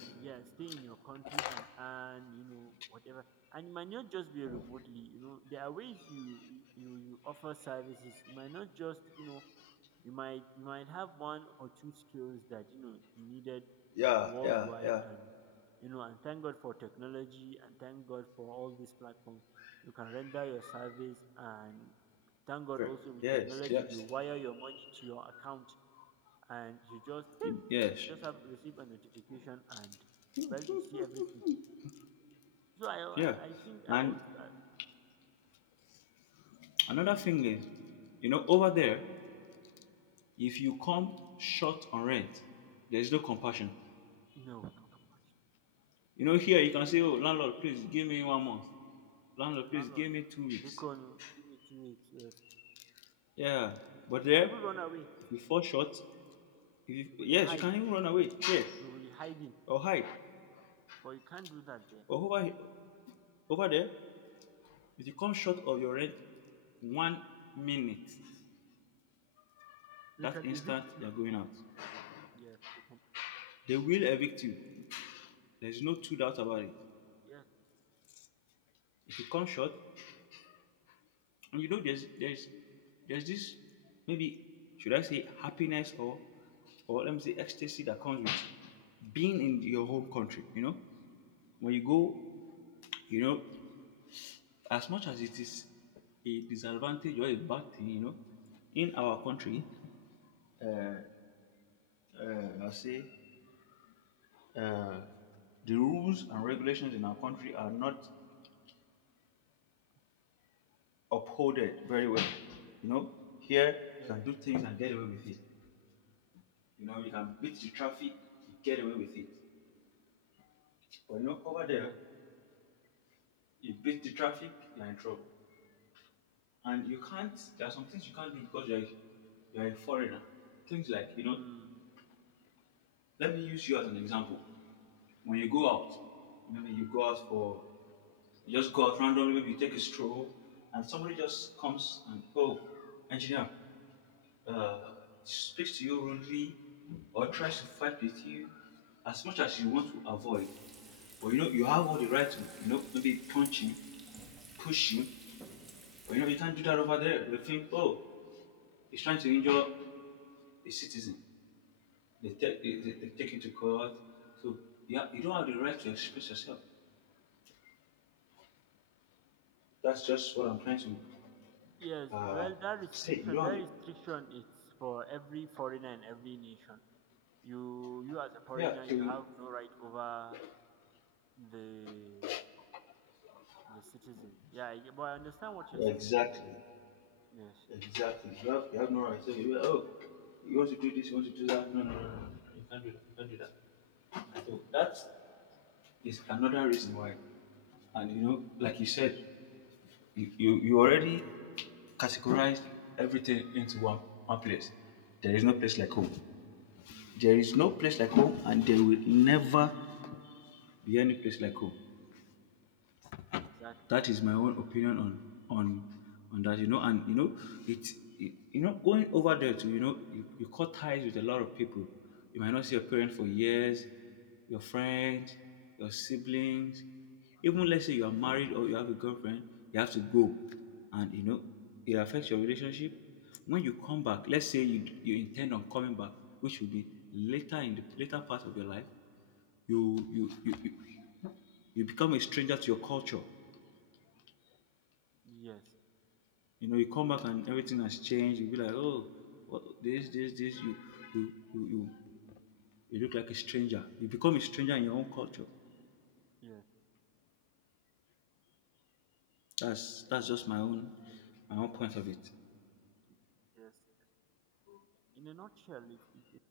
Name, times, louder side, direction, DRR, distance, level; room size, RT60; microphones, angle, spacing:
voice 1, 0.1-3.2 3.5-9.4 10.0-13.6 14.2-15.3 15.8-19.4 19.8-21.9 22.5-25.6 26.5-30.0 30.5-31.4 32.8-34.5 44.4-44.9 49.7-50.1 50.6-52.3 54.3-55.1 57.1-57.7 58.8-59.5 61.0-62.0 70.2-71.1 72.3-72.6 72.9-73.0 77.2-77.4 91.6-91.8 114.0-114.2 121.6-122.0 131.3-131.8 171.8-176.8 177.4-180.4 181.4-182.3 183.7-186.0 187.3-187.7 194.3-194.5 206.9-207.2 213.4-213.7 245.2-245.6 256.4-256.6 263.6-263.7 265.2-266.2, right 12 dB, 30° right, 17 dB, 0.3 m, -46 dB
voice 2, 1.2-1.6 14.0-15.0 19.6-19.7 22.8-22.9 23.2-23.9 25.3-25.4 27.5-28.1 29.3-29.4 30.3-31.6 33.2-33.3 33.9-34.2 36.6-37.7 38.2-39.0 40.4-42.3 42.9-43.7 46.2-48.6 49.4-50.8 53.4-53.8 54.1-54.5 55.3-56.0 56.9-58.8 59.7-60.2 60.9-61.0 62.1-62.7 63.5-63.9 65.0-66.1 66.8-67.2 67.6-68.0 69.6-71.5 71.8-72.3 72.6-72.8 73.1-74.6 74.9-75.3 75.6-76.7 79.1-80.5 81.5-82.6 83.1-83.5 84.1-84.3 84.8-86.2 86.9-88.7 89.0-90.8 91.6-92.2 92.9-93.4 94.1-94.4 94.7-95.6 96.2-98.2 98.7-99.7 100.6-101.1 102.1-103.1 104.5-105.1 105.6-108.0 111.1-113.1 113.4-115.4 116.8-118.1 118.6-119.3 121.1-121.9 123.6-125.2 126.6-128.9 129.5-130.2 130.7-131.4 133.2-134.4 135.2-135.9 136.5-137.6 138.4-140.3 140.7-143.5 144.5-145.0 145.3-146.6 146.9-148.6 149.0-150.5 151.2-153.8 154.6-155.4 156.1-158.0 158.9-159.7 160.6-161.2 162.2-164.0 164.4-164.6 164.9-166.6 169.8-171.0 172.1-172.5 172.9-173.6 178.6-179.2 182.2-182.5 183.3-183.8 184.2-184.3 185.7-186.6 187.7-189.9 190.4-193.5 194.1-195.1 196.0-197.2 197.9-199.2 200.2-201.2 201.6-201.7 202.0-202.7 203.0-204.0 204.3-204.7 205.2-206.2 206.8-210.2 210.5-211.8 213.1-213.5 213.9-215.2 215.5-215.8 216.3-221.9 222.3-223.9 224.5-225.4 225.8-226.8 227.4-229.4 229.7-230.4 230.9-231.4 231.9-232.9 233.5-236.1 236.4-238.9 239.7-241.0 241.2-241.3 241.8-243.2 246.6-249.1 249.5-252.0 252.9-255.5 259.6-261.2 261.5-262.2 264.7-264.8, left 14 dB, 60° left, 19 dB, 0.4 m, -33 dB
Frying (food), 150.3-156.4, right 3 dB, 10° right, 1.6 m, -54 dB
25.5 x 12.0 x 3.6 m, 2.7 s
supercardioid pair, 160°, 0 cm